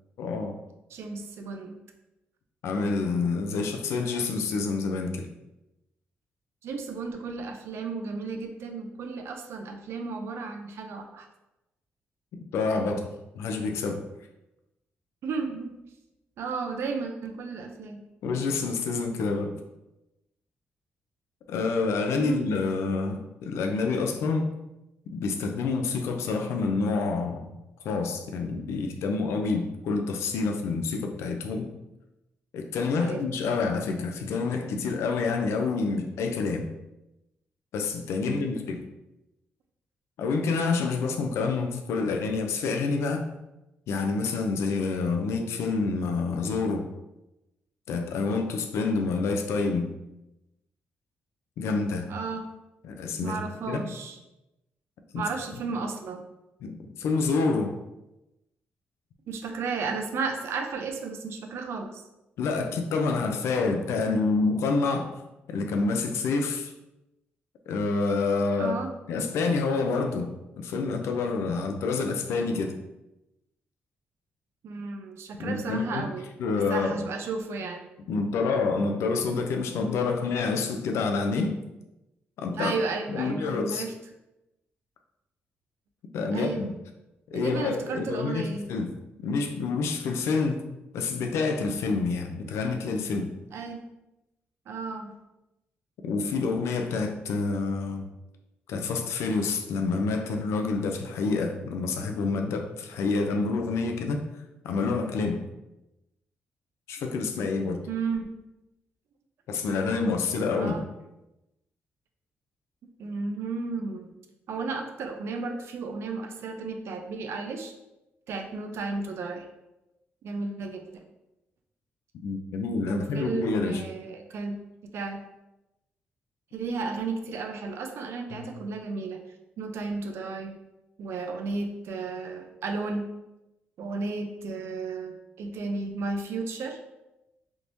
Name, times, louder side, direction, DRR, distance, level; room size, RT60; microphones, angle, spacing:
voice 1, 0.2-0.6 2.6-5.2 12.5-13.1 13.3-14.0 18.2-19.5 21.5-24.5 25.1-27.5 27.8-31.7 32.5-36.7 37.7-38.9 40.2-43.3 43.9-46.9 47.9-49.9 51.6-52.1 52.8-53.4 53.7-53.8 55.1-55.2 56.6-57.8 62.4-65.1 65.5-66.7 67.7-68.8 69.1-70.3 70.6-72.8 75.4-76.1 76.4-77.1 78.1-81.6 82.4-82.7 83.1-83.8 86.1-86.7 87.3-88.9 89.2-90.7 90.9-93.3 96.0-98.1 98.7-104.2 104.6-105.4 106.9-107.8 109.5-110.8 122.2-123.8 128.3-128.5, left 4 dB, 90° left, 4 dB, 0.4 m, -28 dB
voice 2, 0.9-1.8 6.6-11.3 15.2-15.8 16.4-18.0 22.1-22.5 33.0-33.2 38.2-38.5 52.1-52.4 53.2-54.2 55.1-56.2 59.3-62.0 68.6-68.9 74.6-76.2 76.6-77.9 82.6-83.9 86.3-86.7 87.3-88.7 93.5-93.8 94.7-95.1 107.9-108.3 110.6-110.9 113.0-114.1 114.5-117.7 118.3-119.5 120.2-121.0 122.9-124.6 124.9-125.2 126.5-129.2 129.6-130.6 131.0-133.1 133.8-136.8, right 4 dB, 70° right, 5 dB, 0.4 m, -33 dB
3.4 x 3.0 x 2.6 m, 0.94 s
cardioid pair, 110°, 4 cm